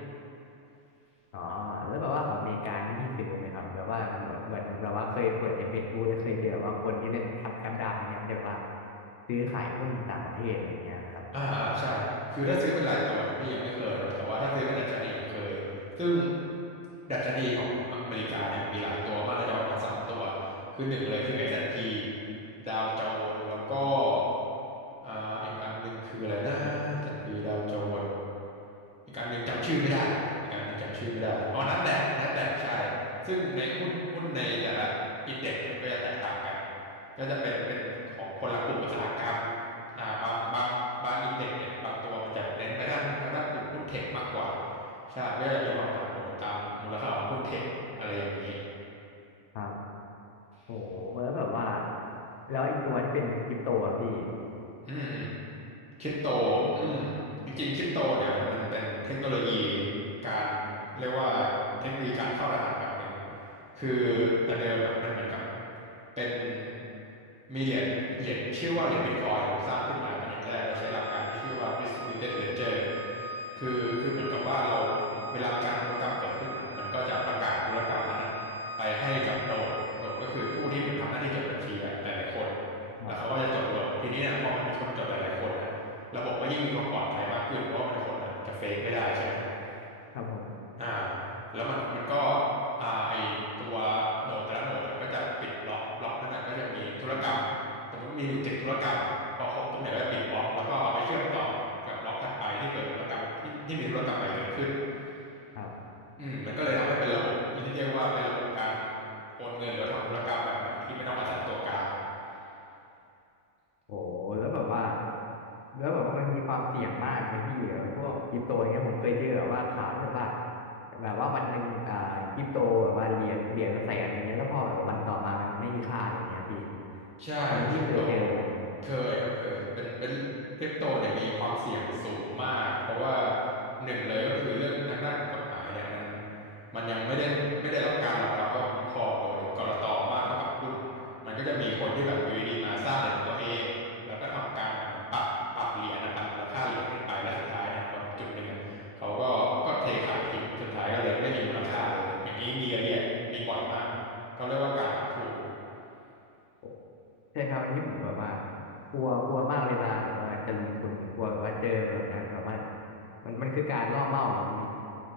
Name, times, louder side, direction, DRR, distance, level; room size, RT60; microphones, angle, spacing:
voice 1, 1.3-8.6 9.3-11.2 49.5-49.8 50.7-51.8 52.5-54.3 56.6-56.7 66.8-66.9 73.7-73.8 83.0-83.1 90.1-90.5 105.6-105.7 113.9-115.0 115.7-120.3 120.9-126.8 127.5-128.5 141.9-142.0 156.6-156.7 157.3-158.4 158.9-162.6 163.2-164.7, left 4 dB, 75° left, 0 dB, 0.8 m, -31 dB
voice 2, 11.3-15.6 16.0-16.3 17.1-22.0 22.6-24.2 25.0-28.1 29.1-32.9 33.2-34.9 35.3-36.6 37.2-39.6 40.0-44.5 45.1-47.6 48.0-48.5 54.9-55.3 56.0-57.1 57.5-59.8 60.2-61.5 61.8-63.1 63.7-65.4 66.2-66.7 67.5-72.8 73.6-75.0 75.3-78.3 78.8-79.7 80.0-82.6 83.1-85.6 86.1-89.4 90.8-91.1 91.5-92.4 92.8-95.2 95.6-97.5 97.9-99.0 99.4-101.6 101.9-104.7 106.2-108.9 109.4-111.9 127.2-128.3 128.8-130.2 130.6-133.3 133.8-136.2 136.7-140.8 141.2-143.7 144.1-145.3 145.5-153.0 153.3-153.8 154.4-155.4, equal, 10° right, -7 dB, 0.4 m, -31 dB
Organ, 70.7-81.1, right 1 dB, 70° right, 1.3 m, -41 dB
4.0 x 3.2 x 4.0 m, 2.7 s
omnidirectional pair, 1.2 m